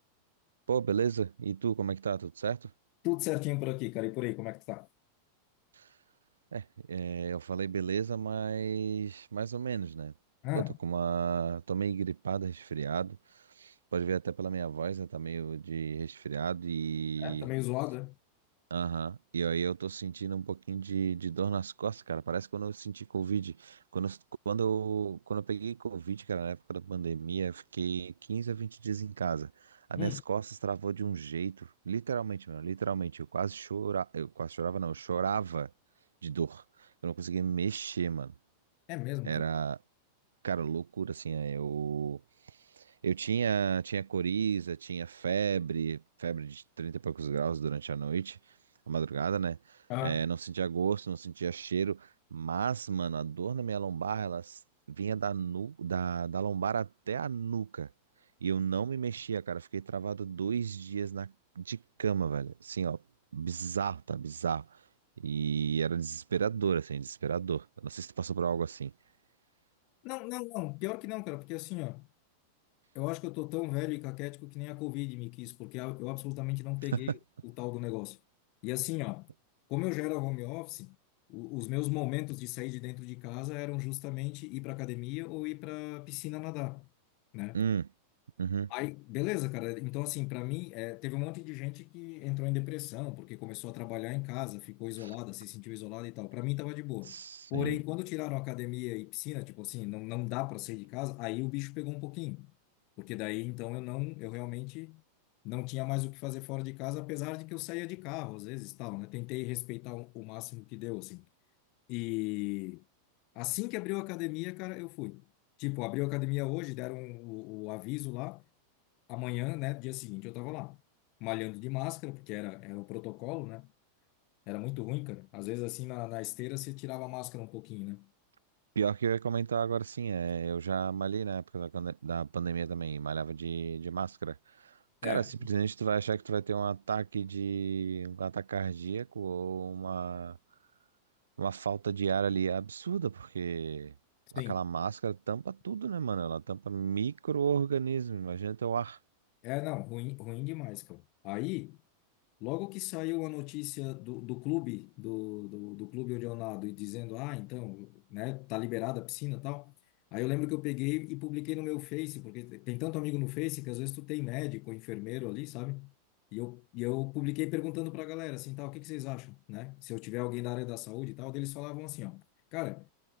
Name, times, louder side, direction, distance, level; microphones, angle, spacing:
voice 1, 0.7-2.7 5.8-5.9 6.5-10.1 10.5-13.2 13.6-17.5 18.7-24.2 24.5-35.7 36.2-38.3 39.2-39.8 40.4-42.2 42.8-48.4 48.9-54.6 55.0-57.9 58.4-63.0 63.3-64.7 65.2-68.9 76.9-77.2 87.5-87.9 88.4-88.7 95.0-95.1 97.1-97.8 128.8-134.4 134.6-134.7 135.0-140.4 141.4-143.9 144.3-149.0, right 7 dB, 70° right, 0.4 m, -33 dB
voice 2, 3.0-4.9 10.4-10.8 17.2-18.1 30.0-30.2 38.9-39.4 49.9-50.2 70.0-72.1 72.9-77.1 77.4-78.2 78.6-79.3 79.7-80.9 81.3-86.9 87.3-87.6 88.7-97.2 97.5-102.5 103.0-105.0 105.4-111.2 111.9-112.8 113.3-115.2 115.6-118.4 119.1-120.8 121.2-123.7 124.5-128.1 135.0-135.3 144.4-144.6 149.4-151.8 152.4-159.7 160.1-165.9 166.3-172.2 172.5-172.9, left 27 dB, 40° left, 1.3 m, -36 dB
figure-of-eight pair, 90°, 0 cm